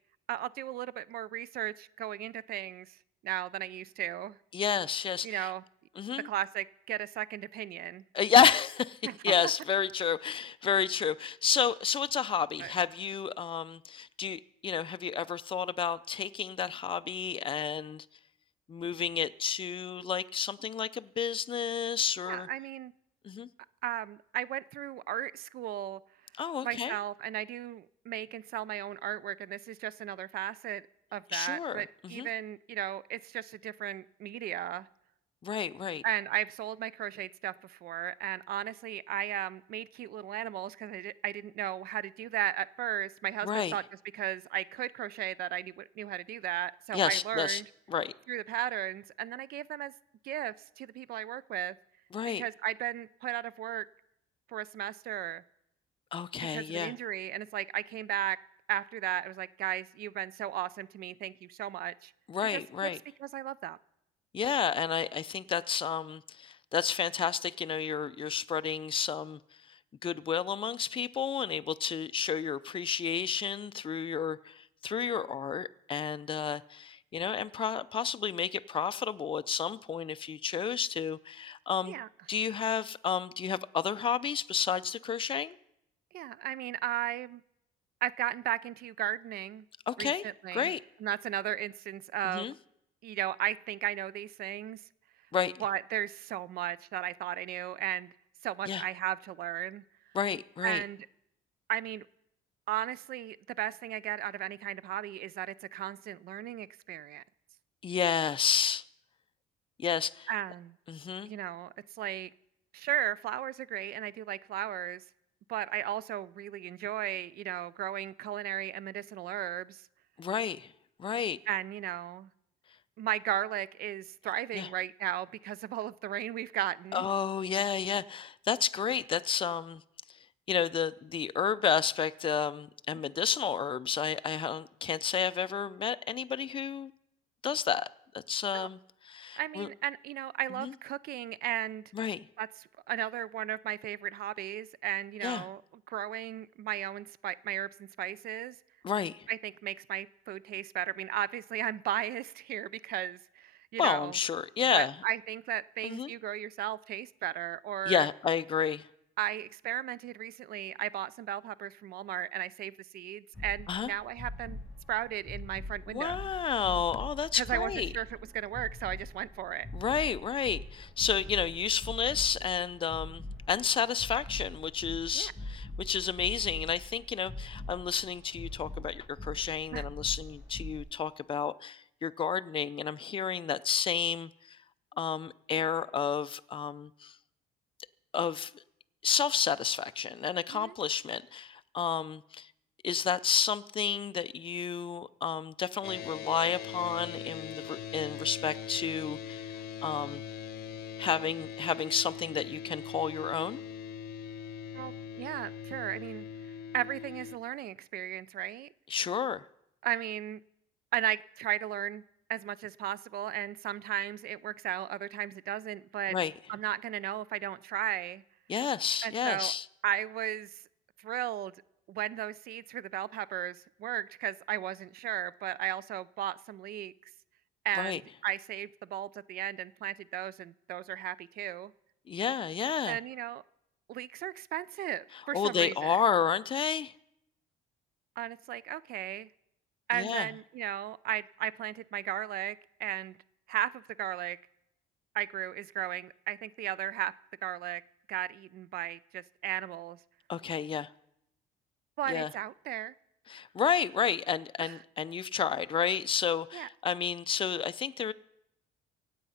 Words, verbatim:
I I'll do a little bit more research going into things now than I used to. Yes, yes. You know, the Mhm. classic get a second opinion. Uh, yeah. Yes, very true, very true. So so it's a hobby. But Have you, um, do you you know, have you ever thought about taking that hobby and moving it to, like, something like a business yeah, or I mean, Mhm. um, I went through art school Oh, okay. myself and I do make and sell my own artwork, and this is just another facet of that. But Sure. Mhm. even, you know, it's just a different media. Right, right. And I've sold my crocheted stuff before, and honestly, I, um, made cute little animals 'cause I di I didn't know how to do that at first. My husband Right. thought just because I could crochet that I knew w knew how to do that, so I Yes, yes. learned Right. through the patterns, and then I gave them as gifts to the people I work with Right. because I'd been put out of work for a semester Okay, because of an yeah. injury, and it's like, I came back after that, I was like, "Guys, you've been so awesome to me, thank you so much," and Right, just gifts right. because I love them. Yeah, and I I think that's, um, that's fantastic, you know, you're you're spreading some goodwill amongst people and able to show your appreciation through your through your art and, uh, you know, and pro possibly make it profitable at some point if you chose to. Um, Yeah. do you have, um, do you have other hobbies besides the crocheting? Yeah, I mean, I'm I've gotten back into gardening Okay, recently, great. and that's another instance of, Mhm. you know, I think I know these things, Right. but there's so much that I thought I knew and so much Yeah. I have to learn. Right, right. And I mean, honestly, the best thing I get out of any kind of hobby is that it's a constant learning experience. Yes. Yes. And, Mhm. you know, it's like, sure, flowers are great, and I do like flowers, but I also really enjoy, you know, growing culinary and medicinal herbs. Right, right. And, you know, my garlic is Yeah. thriving right now because of all of the rain we've gotten. Oh, yeah, yeah. That's great. That's, um, you know, the the herb aspect, um, and medicinal herbs. I I ha can't say I've ever met anybody who does that. That's, No, um, I mean, re and, you know, I love mhm. cooking, and Right. that's another one of my favorite hobbies. And, you Yeah. know, growing my own spi my herbs and spices, Right. I think makes my food taste better. I mean, obviously, I'm biased here because, you Well, I'm know, sure. but Yeah. I think that things Mhm. you grow yourself taste better. Or Yeah, I agree. I experimented recently. I bought some bell peppers from Walmart and I saved the seeds, and Uh-huh. now I have them sprouted in my front window Wow. Oh, that's because I wasn't great. sure if it was going to work, so I just went for it. Right, right. So, you know, usefulness and um and satisfaction, which Yeah. is which is amazing. And I think, you know, I'm listening to you talk about your crocheting, then I'm listening to you talk about your gardening, and I'm hearing that same um air of um of self-satisfaction and Mhm. accomplishment. Um is that something that you um, definitely rely upon in the re- in respect to um, Having having something that you can call your own? Well, yeah, sure. I mean, everything is a learning experience, right? Sure. I mean, and I try to learn as much as possible, and sometimes it works out, other times it doesn't, but Right. I'm not going to know if I don't try. Yes, And so yes. I was thrilled when those seeds for the bell peppers worked because I wasn't sure, but I also bought some leeks Right. and I saved the bulbs at the end and planted those, and those are happy too. Yeah, yeah. And, you know, leeks are expensive for Oh, some they reason. are, aren't they? And it's like, okay. And Yeah. then, you know, I I planted my garlic, and half of the garlic I grew is growing. I think the other half of the garlic got eaten by just animals, Okay, yeah. but Yeah. it's out there. Right, right. And and and you've tried, right? So, Yeah. I mean, so I think there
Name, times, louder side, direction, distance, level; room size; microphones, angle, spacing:
voice 1, 0.3-3.0 3.2-4.4 5.2-5.6 6.2-8.0 9.0-9.3 12.6-12.7 22.3-22.9 23.8-26.0 26.6-30.8 31.1-34.9 36.0-43.8 44.1-47.6 48.3-49.9 50.2-51.8 52.4-53.9 54.5-55.4 56.4-58.4 58.7-62.1 62.5-62.9 63.2-63.8 81.8-82.1 86.1-87.4 88.0-89.7 90.0-90.7 91.0-92.5 93.0-94.8 95.6-98.1 98.4-99.8 100.6-101.0 101.7-102.1 102.7-107.2 110.3-110.8 111.3-112.3 112.7-115.0 115.5-119.8 121.5-122.3 123.0-127.0 138.5-138.7 139.4-141.8 142.4-145.6 145.9-148.6 149.3-154.1 154.7-158.1 159.2-164.6 164.9-166.2 167.3-168.1 168.3-169.7 175.1-175.3 179.7-179.8 190.5-190.7 204.7-206.2 206.7-208.7 209.8-210.4 210.9-212.0 212.3-216.2 216.5-218.2 219.0-219.5 219.8-220.6 221.0-221.5 221.9-226.9 227.6-231.7 232.9-233.4 233.9-236.0 238.2-239.3 239.9-243.2 243.5-244.4 245.1-247.1 247.4-247.8 248.1-250.0 252.0-252.9 254.6-254.8 256.5-256.7, right 13 dB, 60° right, 0.5 m, -35 dB
voice 2, 4.5-5.5 6.0-6.3 8.1-18.1 18.7-22.5 23.2-23.5 26.4-27.0 31.3-32.3 35.4-36.0 43.4-43.8 46.9-47.6 47.9-48.1 52.1-52.4 56.1-56.9 62.3-63.0 64.3-69.4 69.7-82.0 82.3-85.6 89.9-90.2 90.5-90.8 92.2-92.5 95.3-95.6 98.7-98.8 100.1-100.8 107.8-108.8 109.8-110.3 110.9-111.3 120.2-120.7 121.0-121.4 124.5-124.7 126.9-129.8 130.1-130.2 130.5-136.9 137.4-137.9 138.1-138.8 139.1-139.7 140.6-140.7 141.9-142.3 145.2-145.5 148.8-149.3 153.8-154.9 155.8-156.1 157.9-158.9 163.7-163.9 165.9-167.9 169.7-184.6 185.0-187.2 188.1-188.6 189.0-192.5 192.8-200.2 201.0-203.6 208.9-209.5 216.1-216.3 218.5-219.7 227.8-228.0 232.1-233.0 235.1-236.9 239.9-240.3 250.3-250.9 252.1-252.3 253.3-258.1, left 7 dB, 30° left, 0.5 m, -31 dB
sound 1, 163.3-180.8, left 2 dB, ahead, 7.1 m, -43 dB
sound 2, 195.8-207.4, left 8 dB, 65° left, 0.8 m, -41 dB
25.0 x 8.5 x 5.7 m
cardioid pair, 110°, 17 cm